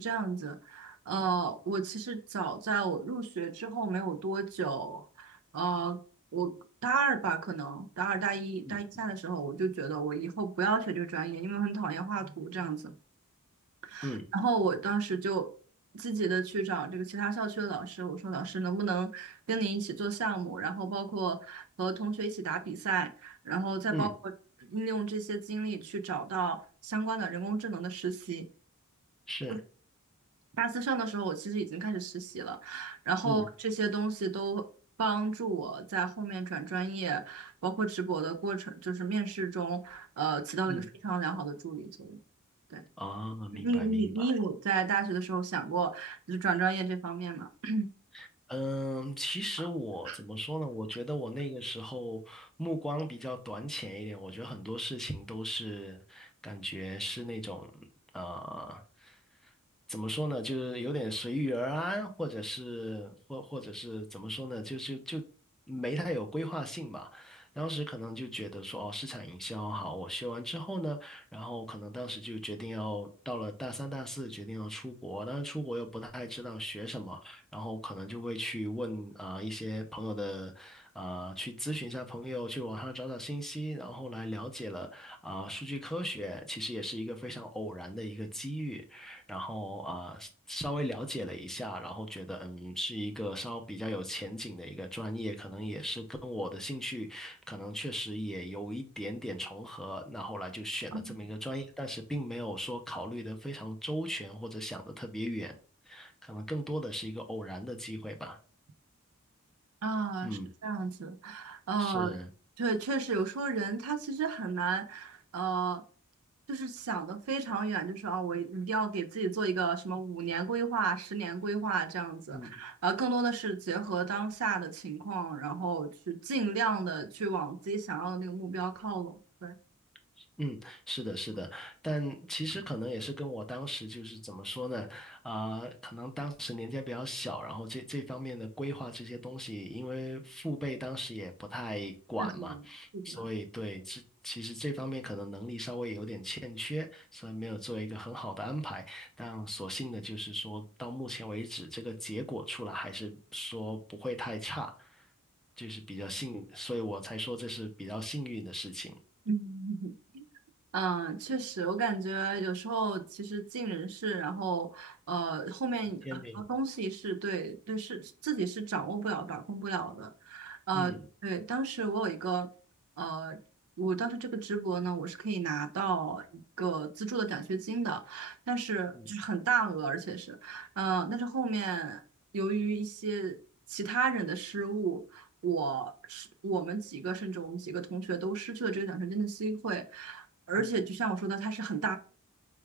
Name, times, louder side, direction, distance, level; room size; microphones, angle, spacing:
voice 1, 0.0-6.0 6.3-6.5 6.8-12.9 13.8-15.5 15.9-24.1 24.6-28.5 29.5-29.6 30.6-34.7 35.0-42.2 42.7-42.8 43.5-47.9 50.1-50.2 100.9-101.0 109.8-112.2 112.6-115.8 116.5-129.6 142.2-142.6 142.9-143.2 159.3-160.2 160.7-170.9 171.2-172.5 173.0-173.4 173.8-182.0 182.3-183.4 183.7-192.0, right 5 dB, 75° right, 0.5 m, -33 dB
voice 2, 43.0-44.3 48.1-57.8 58.1-59.5 59.9-65.2 65.7-105.5 105.9-108.4 110.2-110.5 111.8-112.3 122.3-122.5 130.2-155.1 155.6-158.9 166.0-166.4 170.7-171.0 178.9-179.0 190.6-190.7, equal, ahead, 0.4 m, -38 dB
4.6 x 2.3 x 3.2 m
head